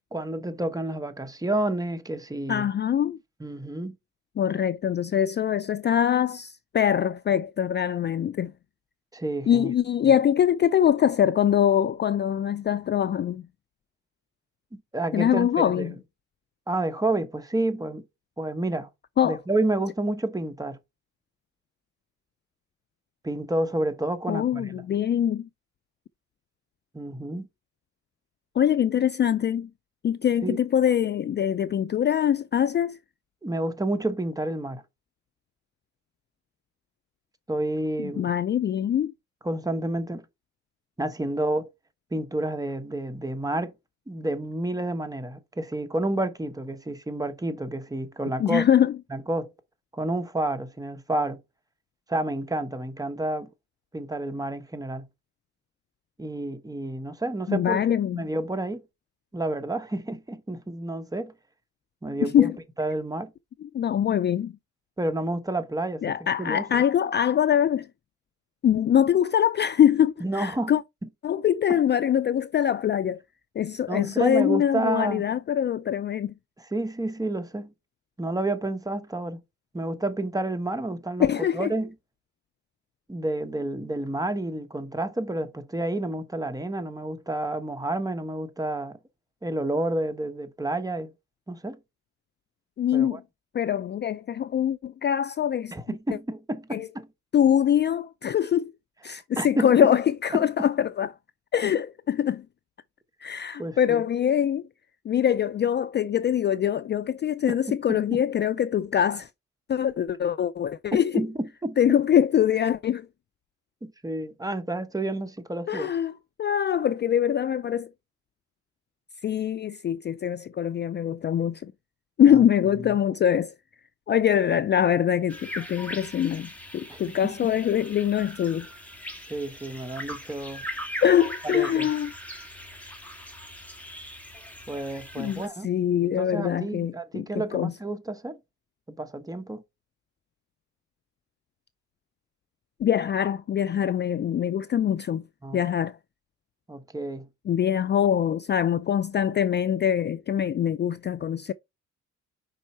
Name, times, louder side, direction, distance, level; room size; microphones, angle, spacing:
voice 1, 0.1-2.7 3.4-3.9 9.1-9.7 10.0-10.1 14.7-15.9 16.7-18.0 18.4-18.9 19.2-20.8 23.2-24.8 26.9-27.5 30.4-30.6 33.4-34.8 37.5-38.3 39.4-40.2 41.0-41.7 42.1-43.7 44.1-48.7 49.1-49.5 49.9-51.4 52.1-53.5 53.9-55.1 56.2-57.8 58.1-58.8 59.3-61.3 62.0-62.5 62.8-63.3 65.0-66.8 70.2-70.7 71.7-71.8 73.9-75.2 76.6-77.7 78.2-79.4 79.7-81.3 81.5-81.9 83.1-89.0 89.4-91.1 91.5-91.8 92.9-93.2 95.7-97.1 99.4-99.9 100.3-100.4 103.6-104.0 107.7-108.2 110.9-111.3 111.6-111.8 113.8-115.9 122.3-122.4 126.9-127.5 129.3-130.6 131.4-131.9 134.7-135.7 136.0-138.4 138.9-139.6 145.4-145.6 146.7-147.3, right 2 dB, 10° right, 1.1 m, -30 dB
voice 2, 2.5-3.2 4.4-8.5 9.5-13.5 15.1-15.9 19.2-19.4 24.3-25.5 28.6-29.7 30.0-33.0 38.0-39.1 48.4-49.0 57.5-58.2 62.2-62.6 63.6-64.6 66.0-67.9 68.6-70.8 71.2-73.2 73.6-76.3 81.2-81.7 92.8-93.2 93.5-95.7 96.7-96.9 97.3-98.7 99.0-101.1 101.5-102.5 103.2-104.6 105.1-109.3 109.7-111.2 111.8-113.1 115.7-116.1 116.4-117.9 119.2-121.7 122.2-123.5 124.1-128.7 131.0-132.1 135.2-137.7 142.8-145.2 145.5-146.0 147.5-151.5, left 9 dB, 35° left, 0.4 m, -23 dB
sound 1, 125.3-135.5, equal, 5° left, 1.9 m, -40 dB
5.4 x 4.1 x 4.4 m
cardioid pair, 90°, 30 cm